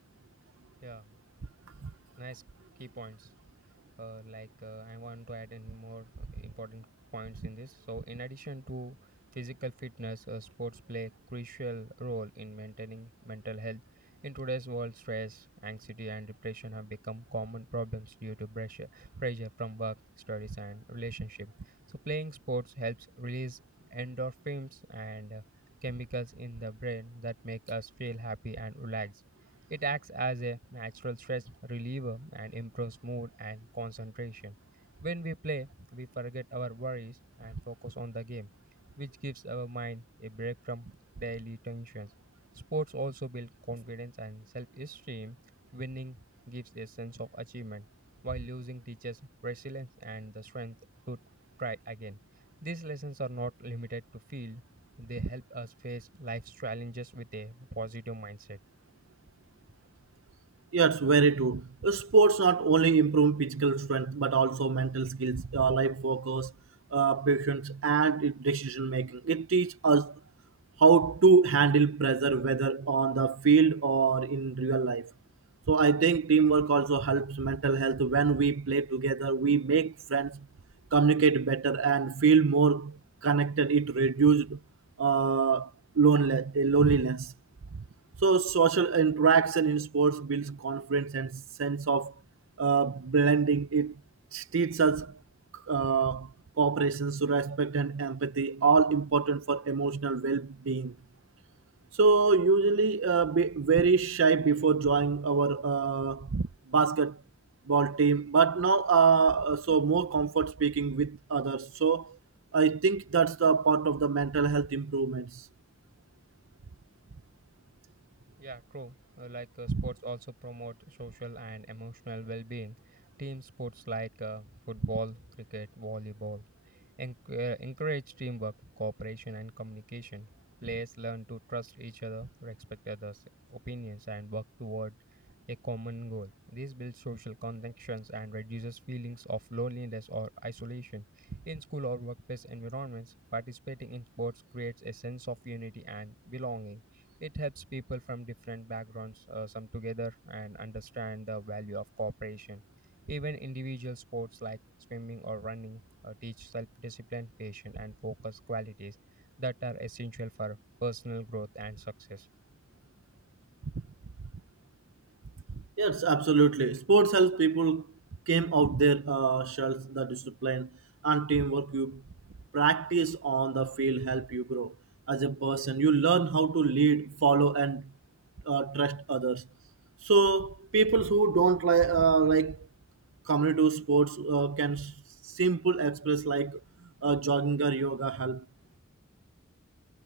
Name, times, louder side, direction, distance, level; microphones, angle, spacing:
voice 1, 2.8-3.3 4.0-6.8 7.1-9.0 9.3-13.8 14.2-19.9 20.3-21.5 21.9-23.6 23.9-25.4 25.8-29.1 29.7-34.5 35.0-38.5 39.0-40.9 41.2-42.1 42.7-45.4 45.7-46.2 46.5-47.8 48.2-50.8 51.1-51.2 51.6-52.2 52.6-54.6 55.0-58.6 118.3-122.7 123.2-126.4 127.0-130.3 130.6-133.2 133.5-134.9 135.5-141.0 141.4-146.8 147.2-152.6 153.1-154.6 154.9-158.9 159.4-162.3, right 2 dB, 50° right, 5.1 m, -39 dB
voice 2, 60.7-66.5 66.9-70.2 70.8-75.1 75.7-80.4 80.9-84.6 85.0-85.7 86.0-87.3 88.2-92.1 92.6-93.9 94.3-95.2 95.5-96.3 96.6-100.9 101.9-107.2 107.7-112.2 112.5-115.5 119.7-119.9 165.8-167.9 168.3-170.7 171.0-172.0 172.5-174.7 175.1-177.9 178.5-179.4 180.0-182.7 183.3-184.9 185.2-186.6 187.0-188.4, right 5 dB, 85° right, 0.6 m, -25 dB
head